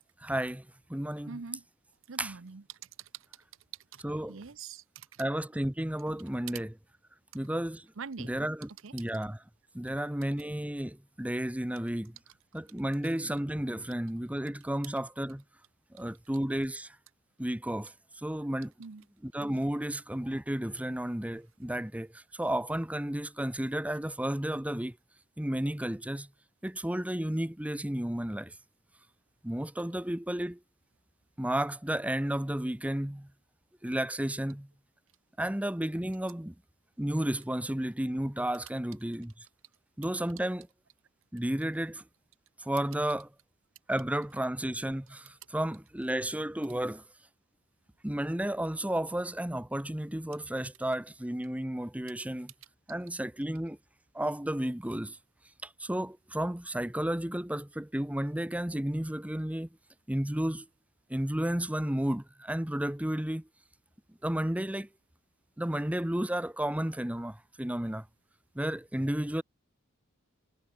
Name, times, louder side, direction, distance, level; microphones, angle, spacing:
voice 1, 0.2-0.6 0.9-1.4 2.2-2.3 4.0-4.4 5.2-6.7 7.3-7.9 8.2-9.4 9.7-12.2 12.5-15.4 15.9-17.0 17.4-18.7 19.2-25.0 25.4-26.3 26.6-28.5 29.4-30.6 31.4-33.3 33.8-34.7 35.4-36.5 37.0-39.4 40.0-40.7 41.3-42.0 42.6-43.3 43.9-47.0 48.0-52.5 52.9-53.8 54.1-55.2 55.6-59.7 60.1-60.7 61.1-63.5 64.2-64.9 65.6-68.0 68.6-69.4, right 1 dB, 5° right, 0.8 m, -32 dB
voice 2, 1.3-1.6 2.1-3.3 3.9-5.2 8.0-8.3 8.8-8.9 18.8-19.0, right 5 dB, 65° right, 0.8 m, -44 dB
head